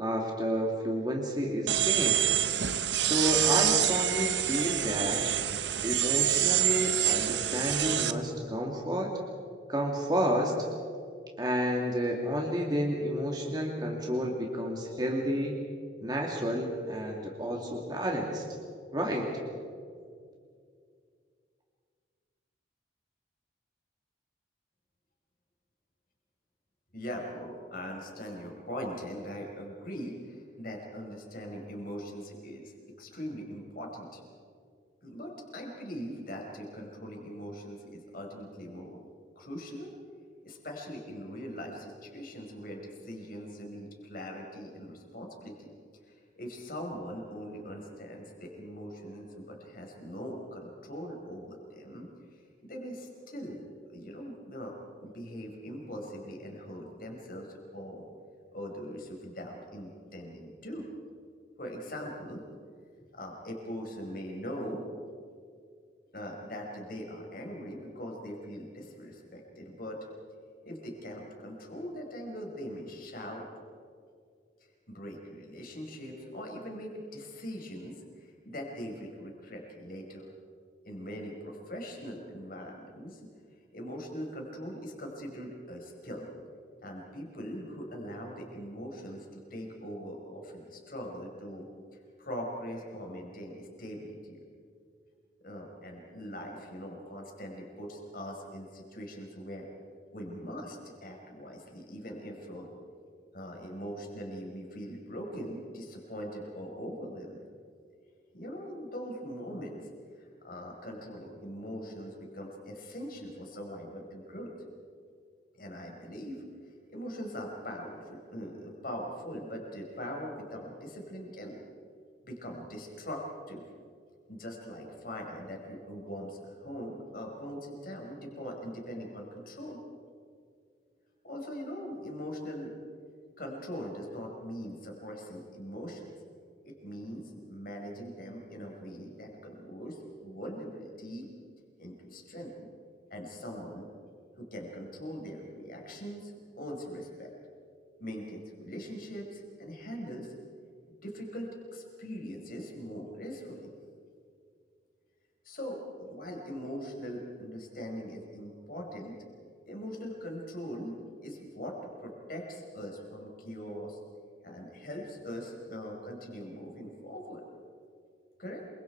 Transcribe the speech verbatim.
after fluency is gained. So I strongly feel that emotional understanding must comfort come first, and uh, only then emotional control becomes healthy, natural, and also balanced. Right? Yeah, bro, I understand your point, and I agree that understanding emotions is extremely important. But I believe that uh, controlling emotions is ultimately more crucial, especially in real life situations where decisions need clarity and responsibility. If someone only understands their emotions but has no control over them, they may still, you know, uh, behave impulsively and hurt themselves or others without intending to. For example, uh, a person may know uh, that they are angry because they feel disrespected, but if they cannot control that anger, they may shout, break relationships, or even make decisions that they will regret later. In many professional environments, emotional control is considered a skill, and people who allow the emotions to take over often struggle to progress or maintain stability. Uh, and life, you know, constantly puts us in situations where we must act wisely, even if uh, uh, emotionally we feel broken, disappointed, or overwhelmed. You know, in those moments, uh, controlling emotions becomes essential for survival and growth. And I believe emotions are powerful, uh, powerful, but uh, power without discipline can become destructive, just like fire that warms a home or burns it down, depo- depending on control. Also, you know, emotional control does not mean suppressing emotions. It means managing them in a way that converts vulnerability into strength. And someone who can control their reactions earns respect, maintains relationships, and handles difficult experiences more gracefully. So, while emotional understanding is important, emotional control is what protects us from chaos and helps us uh, continue moving forward. Correct?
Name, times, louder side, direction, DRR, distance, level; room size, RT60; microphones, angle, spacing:
voice 1, 0.0-2.2 3.0-5.2 5.8-9.1 9.7-10.5 11.4-15.6 16.0-18.4 18.9-19.3, equal, 20° right, -1 dB, 2.5 m, -30 dB
sound 1, 1.7-8.1, right 11 dB, 75° right, 0.9 m, -27 dB
voice 2, 26.9-34.2 35.0-39.0 39.4-39.9 40.4-45.7 46.1-54.7 55.0-58.0 58.5-60.9 61.6-62.4 63.0-64.9 66.1-70.0 70.6-73.5 74.9-80.3 80.9-83.2 83.7-86.3 86.8-91.7 92.2-94.4 95.4-99.7 100.1-102.7 103.3-107.4 108.3-109.9 110.4-114.5 115.5-116.4 116.9-121.6 122.2-123.6 124.3-129.8 131.2-132.8 133.4-136.1 136.7-141.3 141.8-142.5 143.1-143.9 144.4-147.3 148.0-150.3 151.0-153.7 155.5-159.2 159.7-164.0 164.4-167.4 168.4-168.6, equal, 50° left, 1 dB, 5.2 m, -41 dB
27.5 x 25.5 x 4.7 m, 2.2 s
head